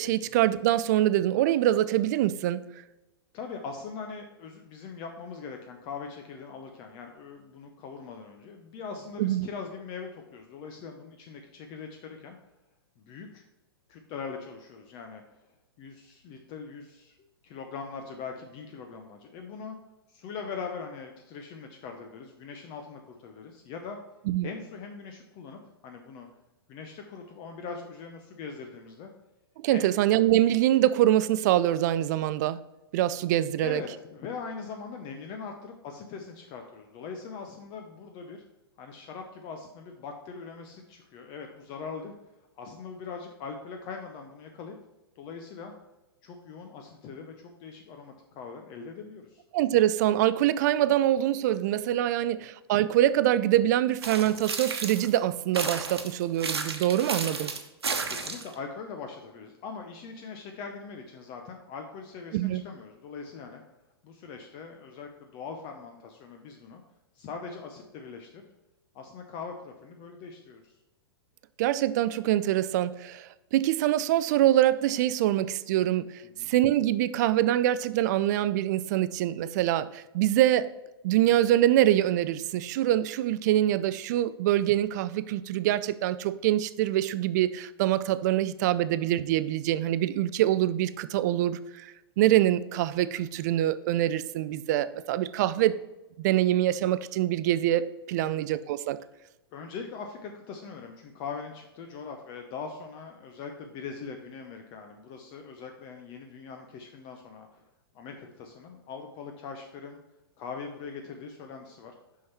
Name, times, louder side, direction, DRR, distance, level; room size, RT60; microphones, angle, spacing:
voice 1, 0.0-2.6 9.2-9.5 24.3-24.5 29.6-32.6 32.9-33.8 49.5-57.5 62.3-62.6 71.6-76.2 76.5-80.7 81.0-91.9 92.2-95.8 96.2-99.0, right 13 dB, 45° right, 15 dB, 0.4 m, -24 dB
voice 2, 3.3-12.4 13.0-13.4 13.9-15.2 15.8-17.1 17.4-19.8 20.1-24.0 24.4-26.3 26.7-29.1 29.7-29.9 33.6-38.4 38.8-42.1 42.6-44.7 45.2-45.7 46.2-49.4 52.4-52.5 57.0-57.1 57.4-57.5 58.1-63.6 64.0-66.8 67.1-68.4 68.9-70.7 76.4-76.5 98.2-98.4 99.5-107.6 107.9-110.0 110.4-111.9, left 5 dB, 35° left, 4 dB, 0.8 m, -41 dB
sound 1, 54.0-55.2 55.5-58.5, right 4 dB, 80° right, 1.0 m, -33 dB
6.3 x 5.8 x 4.4 m, 1.0 s
figure-of-eight pair, 110°, 13 cm